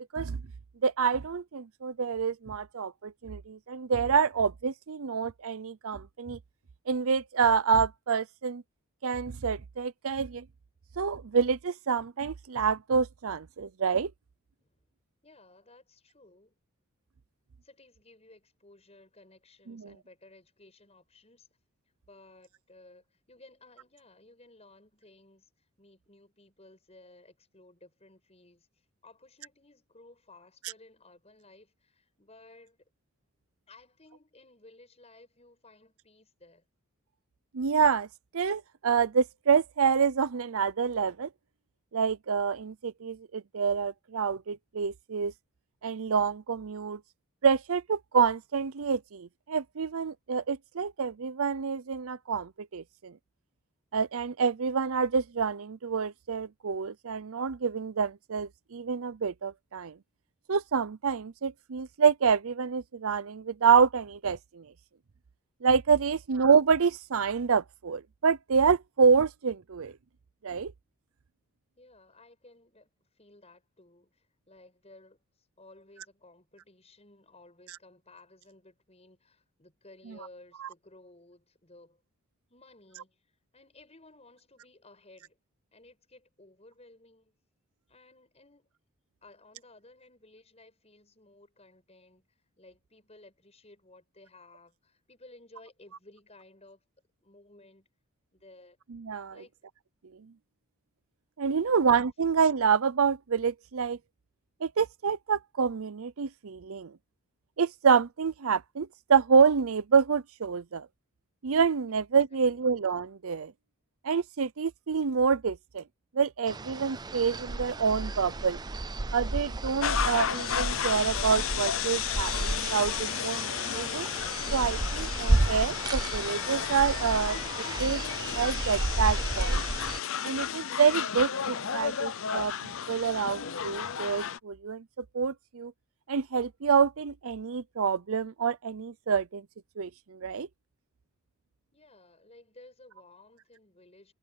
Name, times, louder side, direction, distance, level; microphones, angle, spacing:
voice 1, 0.8-6.4 6.9-8.6 9.0-10.4 11.0-14.1 19.7-19.9 37.5-38.1 38.3-41.3 41.9-45.3 45.8-47.0 47.4-53.1 53.9-59.9 60.5-64.7 65.6-69.9 70.4-70.7 98.9-99.3 101.4-104.0 104.6-106.9 107.6-110.9 111.4-113.5 114.0-115.8 116.1-118.6 119.1-124.1 124.5-128.0 128.3-129.6 130.2-135.7 136.1-139.4 139.8-140.5, right 6 dB, 70° right, 0.6 m, -27 dB
voice 2, 15.2-16.6 17.6-21.5 22.1-32.9 33.7-36.7 65.9-66.2 71.8-82.0 82.5-85.4 85.7-87.4 87.9-88.7 89.2-96.8 97.2-97.9 98.3-98.8 99.3-99.5 101.6-101.8 112.3-112.7 141.7-144.1, left 2 dB, 30° left, 7.1 m, -56 dB
sound 1, 116.5-130.0, right 2 dB, 20° right, 0.4 m, -32 dB
labormix medina marrakesh, 119.8-134.4, left 8 dB, 60° left, 0.6 m, -33 dB
head